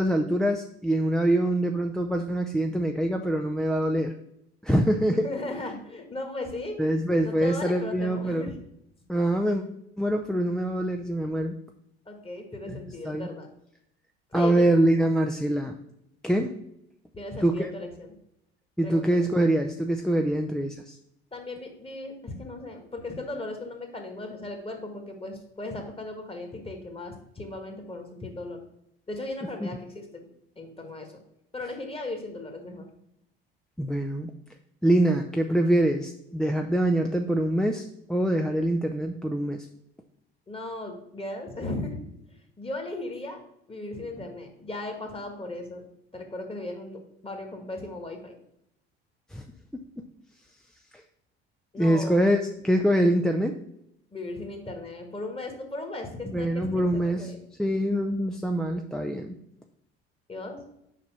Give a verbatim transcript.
las alturas y en un avión de pronto pase un accidente, me caiga, pero no me va a doler. No, pues sí. Entonces, pues no puede estar el miedo, pero... Ah, me muero, pero no me va a doler si me muero. Ok, tiene sentido, es verdad. A sí. ver, Lina Marcela, ¿qué? Tiene sentido tu elección. ¿Y tú qué escogerías? ¿Tú qué escogerías entre esas? También vivir, es que no sé, porque es que el dolor es un mecanismo de defensa del cuerpo, porque pues, puedes estar tocando algo caliente y te quemas chimbamente por sentir dolor. De hecho, hay una enfermedad que existe en torno a eso, pero elegiría vivir sin dolor, es mejor. Bueno, Lina, ¿qué prefieres? ¿Dejar de bañarte por un mes o dejar el internet por un mes? No, guess. Yo elegiría vivir sin internet. Ya he pasado por eso. Te recuerdo que vivía en un barrio con pésimo wifi. No. ¿Escoges, ¿Qué escoges, el internet? Vivir sin internet por un mes, no por un mes. ¿Qué bueno, por un mes, sí, no, no está mal, está bien. ¿Y vos?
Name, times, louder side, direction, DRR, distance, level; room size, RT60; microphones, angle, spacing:
voice 1, 0.0-4.1 4.6-5.2 6.8-8.5 9.1-9.6 10.0-11.5 12.7-12.8 13.0-13.3 14.3-15.7 16.2-16.6 17.4-17.7 18.8-21.0 29.6-29.7 33.8-34.3 34.8-39.7 49.3-49.4 51.8-53.6 56.3-57.3 57.6-59.4, right 1 dB, ahead, 4 dB, 0.4 m, -24 dB
voice 2, 5.0-6.8 7.2-8.6 12.1-13.5 14.3-14.7 17.1-18.1 18.8-19.3 21.3-28.6 29.1-30.3 30.6-31.2 31.5-32.9 40.5-42.0 42.3-43.4 43.7-45.8 46.1-48.4 51.7-52.3 54.1-57.4 60.3-60.6, left 2 dB, 20° left, 4 dB, 1.7 m, -37 dB
4.8 x 4.2 x 5.9 m, 0.77 s
hypercardioid pair, 65°, 30 cm